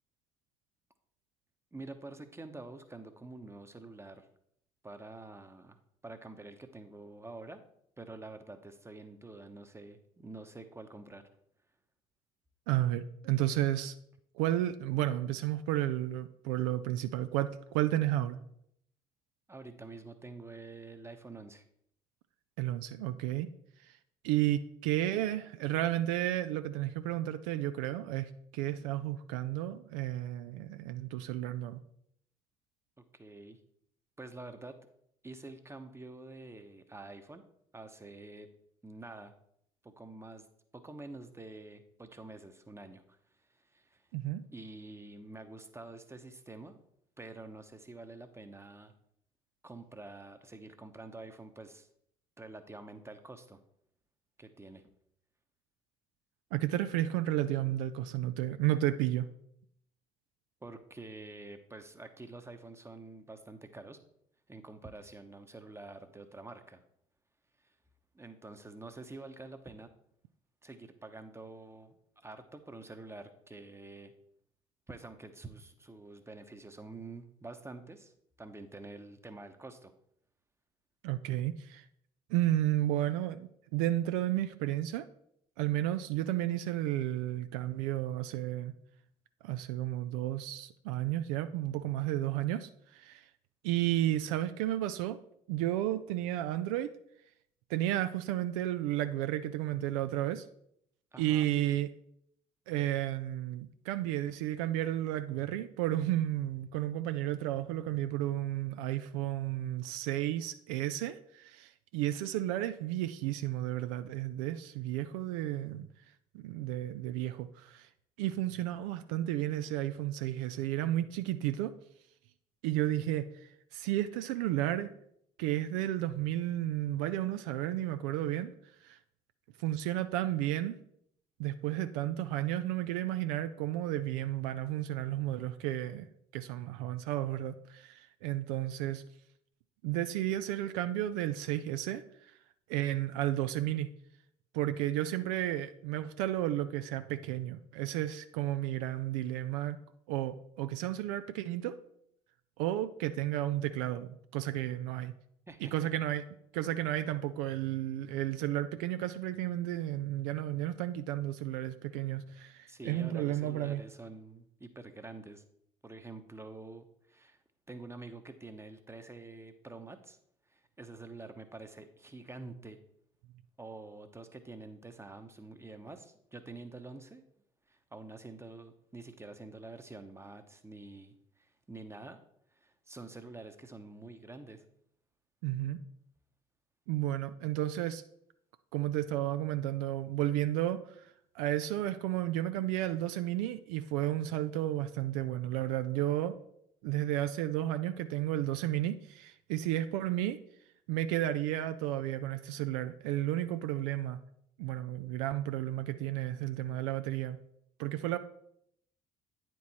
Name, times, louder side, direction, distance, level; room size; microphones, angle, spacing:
voice 1, 1.7-4.3 4.8-7.6 8.0-11.2 19.5-21.6 33.0-33.6 34.2-34.8 35.2-37.4 37.7-38.5 38.8-39.3 39.8-40.5 40.7-43.2 43.5-44.1 44.5-46.8 47.2-48.9 49.6-51.9 52.4-53.6 54.4-54.8 60.6-64.0 64.5-66.8 67.6-67.7 68.1-69.9 70.6-74.1 74.9-78.1 78.4-79.9 101.1-101.5 155.5-155.9 162.7-165.4 165.8-167.4 167.7-170.2 170.5-172.8 173.6-177.2 177.7-182.2 182.5-184.6, right 2 dB, 15° right, 0.9 m, -48 dB
voice 2, 12.7-13.9 14.3-18.4 22.6-23.5 23.8-24.0 24.2-31.8 44.1-44.4 56.5-59.3 81.0-81.8 82.3-85.1 85.6-88.7 89.4-93.3 93.6-95.2 95.5-96.9 97.7-100.5 101.2-101.9 102.7-115.9 116.3-117.9 118.2-121.7 122.6-124.9 125.4-128.5 128.8-129.0 129.6-130.8 131.4-136.1 136.3-139.0 139.8-142.3 142.7-143.9 144.5-149.8 150.1-151.8 152.6-155.1 155.6-156.2 156.5-163.8 185.4-185.8 186.9-188.0 188.7-196.4 196.8-200.4 200.9-204.2 204.6-207.4 207.8-208.2, right 13 dB, 65° right, 0.4 m, -32 dB
9.2 x 4.6 x 4.2 m
figure-of-eight pair, 50°, 19 cm